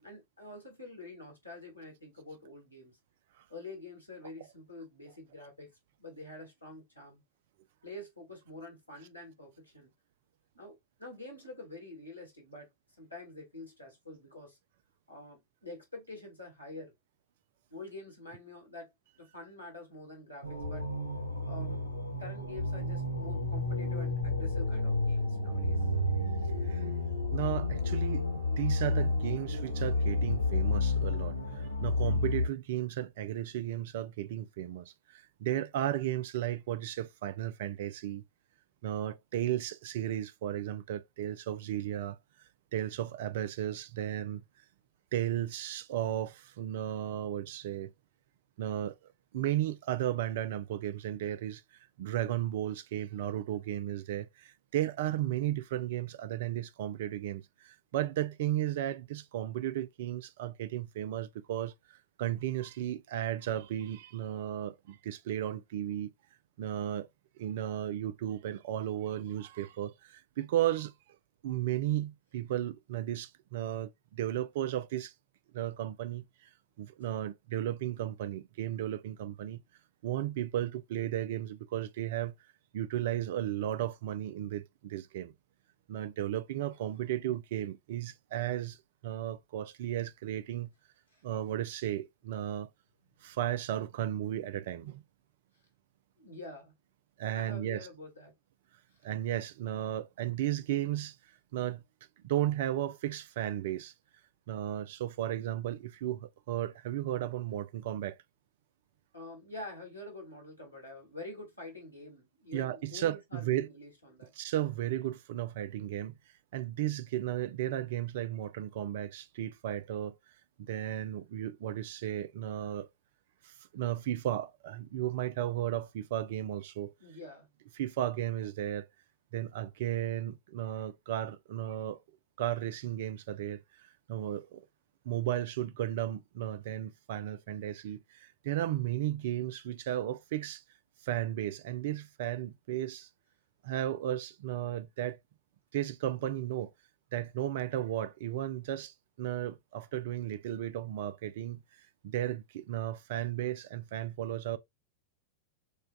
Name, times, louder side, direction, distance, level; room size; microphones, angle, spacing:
voice 1, 0.0-3.0 3.5-7.2 7.8-9.9 10.5-12.7 13.0-14.6 15.1-16.9 17.7-18.9 19.2-20.8 21.4-21.8 22.2-25.9 91.1-91.2 96.2-96.7 97.3-98.3 98.9-99.0 109.1-114.3 127.0-127.5, left 2 dB, 85° left, 1.7 m, -47 dB
sound 1, 20.4-32.5, left 2 dB, 85° right, 1.0 m, -31 dB
voice 2, 27.3-28.2 28.6-38.2 38.8-42.2 42.7-44.4 45.1-47.9 48.6-49.0 49.3-51.6 52.0-61.7 62.2-66.1 66.6-67.1 67.4-70.9 71.4-75.1 75.5-76.2 76.8-79.6 80.0-82.3 82.7-85.3 85.9-88.8 89.0-90.7 91.2-92.7 93.2-95.0 97.2-97.9 99.0-101.2 101.5-101.8 102.2-103.9 104.5-108.2 112.5-113.7 114.4-116.1 116.5-120.1 120.6-122.9 123.4-126.9 127.8-128.8 129.3-132.0 132.4-133.6 134.1-134.6 135.1-140.6 141.0-143.1 143.6-145.2 145.7-146.7 147.1-151.6 152.0-154.6, right 12 dB, 55° right, 0.4 m, -34 dB
6.4 x 2.2 x 2.2 m
figure-of-eight pair, 90°, 0 cm